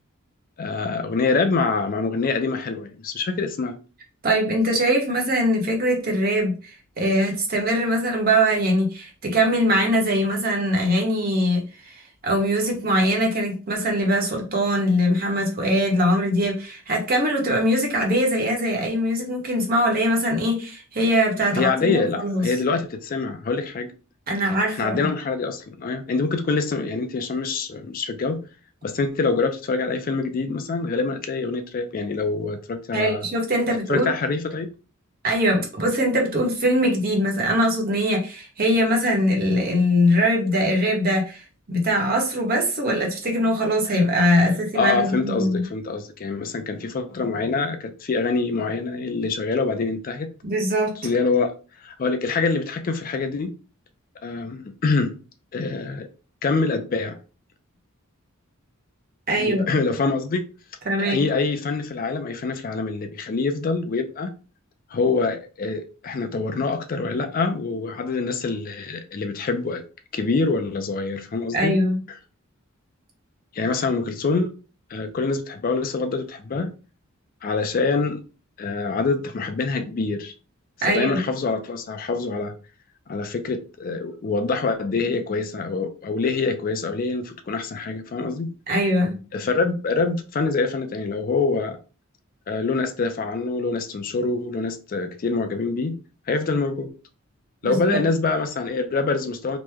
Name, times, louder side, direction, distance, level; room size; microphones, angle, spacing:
voice 1, 0.6-3.7 21.5-23.9 24.7-28.4 28.8-33.2 33.9-34.7 44.7-50.3 51.0-51.5 51.8-53.5 54.2-55.2 55.5-56.1 56.4-57.2 59.4-60.4 61.0-64.3 64.9-69.8 70.1-71.7 73.5-74.5 74.9-76.7 77.4-78.2 78.6-80.3 80.8-82.5 83.1-88.5 89.3-91.8 92.5-96.0 96.3-96.9 97.6-99.6, left 4 dB, 40° left, 0.4 m, -25 dB
voice 2, 4.2-11.9 12.2-22.5 24.3-25.1 32.9-34.1 35.2-41.4 41.7-45.6 50.4-50.9 59.3-59.7 60.9-61.2 71.5-72.0 80.8-81.2 88.7-89.2 97.6-98.0, equal, 45° right, 1.0 m, -22 dB
3.0 x 2.1 x 3.4 m
head